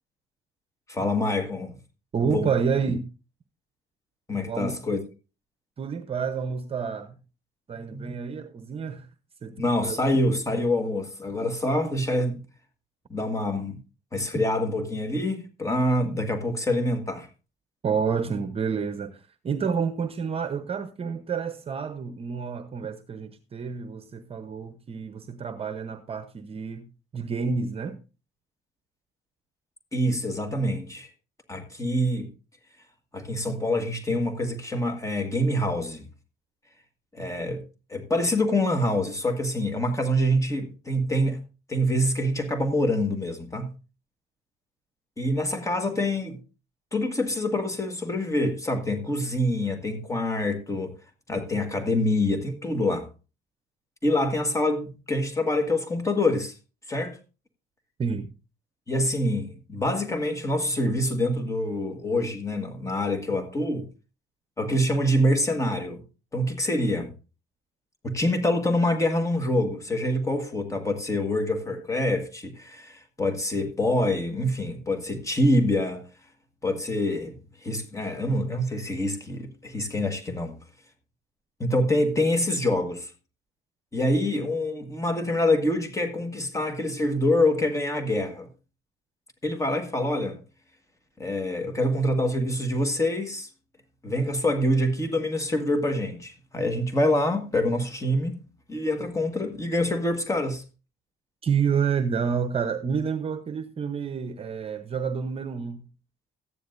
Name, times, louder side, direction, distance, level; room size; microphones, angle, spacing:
voice 1, 0.9-1.7 2.3-2.5 4.3-5.0 7.9-8.1 9.6-12.4 13.1-13.8 14.1-17.3 29.9-31.1 31.5-32.3 33.1-36.1 37.1-37.6 37.9-41.4 41.7-43.7 45.2-46.4 46.9-51.0 51.3-53.1 54.0-56.6 56.9-57.2 58.9-63.9 64.6-66.0 66.3-67.1 68.0-76.0 76.6-80.6 81.6-83.1 83.9-88.5 89.4-90.4 91.2-93.5 94.0-98.4 98.7-100.6, left 1 dB, 20° left, 1.6 m, -26 dB
voice 2, 2.1-3.1 4.5-4.8 5.8-7.2 7.7-9.1 9.4-9.6 9.8-10.0 17.8-26.9 27.1-28.0 58.0-58.3 101.4-105.8, right 6 dB, 35° right, 0.9 m, -29 dB
14.0 x 10.0 x 2.6 m
cardioid pair, 110°, 17 cm